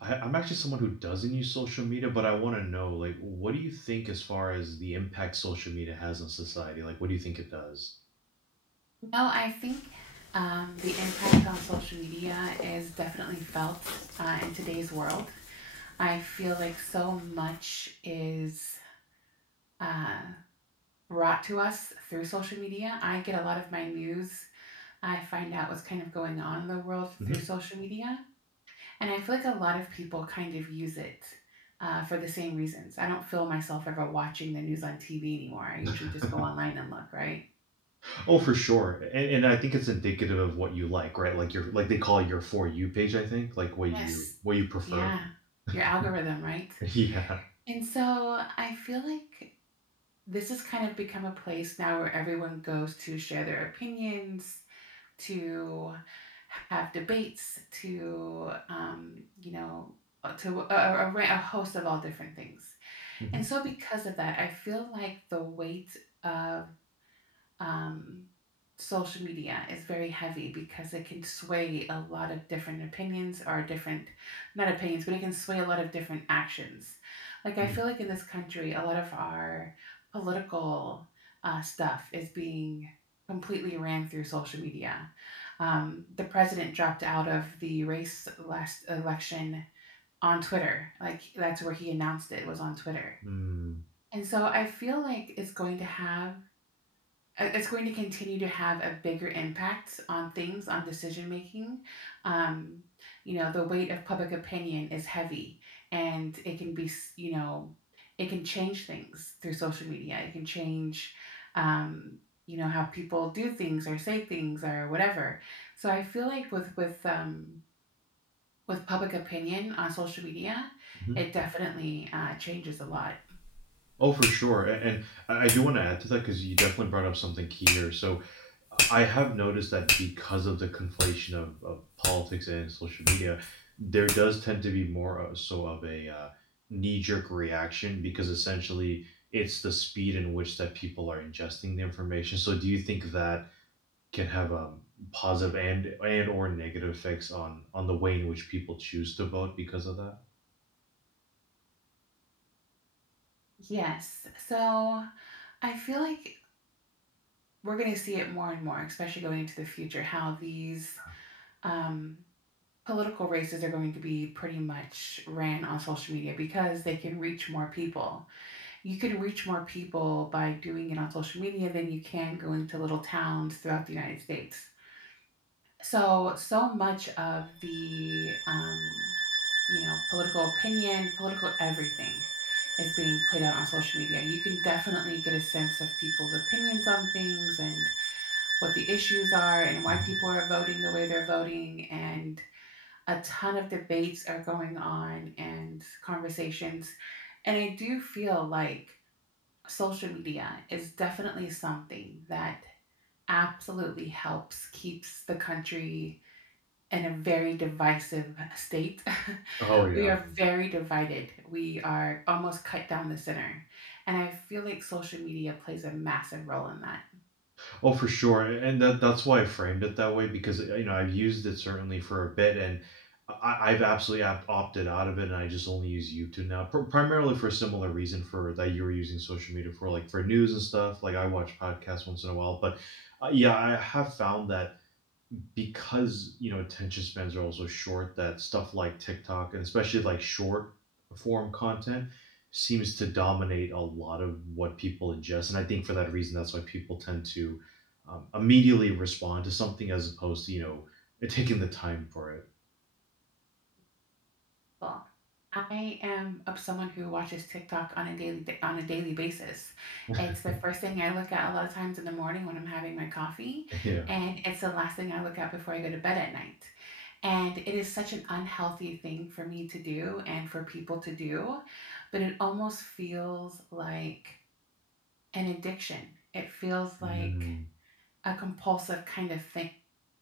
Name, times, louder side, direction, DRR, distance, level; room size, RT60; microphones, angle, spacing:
voice 1, 0.0-7.9 27.2-27.4 35.8-36.3 38.0-45.1 45.7-45.8 46.8-47.4 63.2-63.4 77.6-77.7 93.2-93.8 121.0-121.2 124.0-136.3 136.7-139.0 139.3-143.4 144.1-144.8 145.1-150.1 161.0-161.1 189.9-190.1 209.6-210.1 217.6-234.7 235.3-240.6 241.2-242.2 242.5-247.5 248.1-250.8 251.2-252.4 260.1-260.3 263.7-264.1 277.0-277.6, right 3 dB, 70° right, 3 dB, 0.5 m, -30 dB
voice 2, 9.1-18.9 19.8-20.4 21.1-28.2 28.8-31.3 31.8-37.4 38.1-38.3 43.9-44.2 44.9-45.3 45.7-47.3 47.7-49.4 50.3-59.9 60.2-62.5 62.8-66.0 66.2-66.7 67.6-68.2 68.8-82.9 83.3-90.0 90.2-93.2 94.1-96.4 97.4-107.7 108.2-112.1 112.5-117.6 118.7-123.1 153.6-156.3 157.6-162.2 162.9-175.1 175.8-179.2 179.7-198.8 199.6-202.7 203.3-206.4 206.9-217.0 254.8-255.0 255.5-274.3 275.3-276.0 276.3-277.5 278.2-279.6, right 1 dB, 25° right, -1 dB, 0.8 m, -34 dB
sound 1, 9.7-17.6, left 2 dB, 65° left, 0.5 m, -35 dB
sound 2, 122.8-134.4, left 2 dB, 25° left, 0.7 m, -33 dB
Bowed string instrument, 177.6-191.5, right 5 dB, ahead, 0.9 m, -32 dB
2.5 x 2.3 x 3.6 m, 0.29 s
head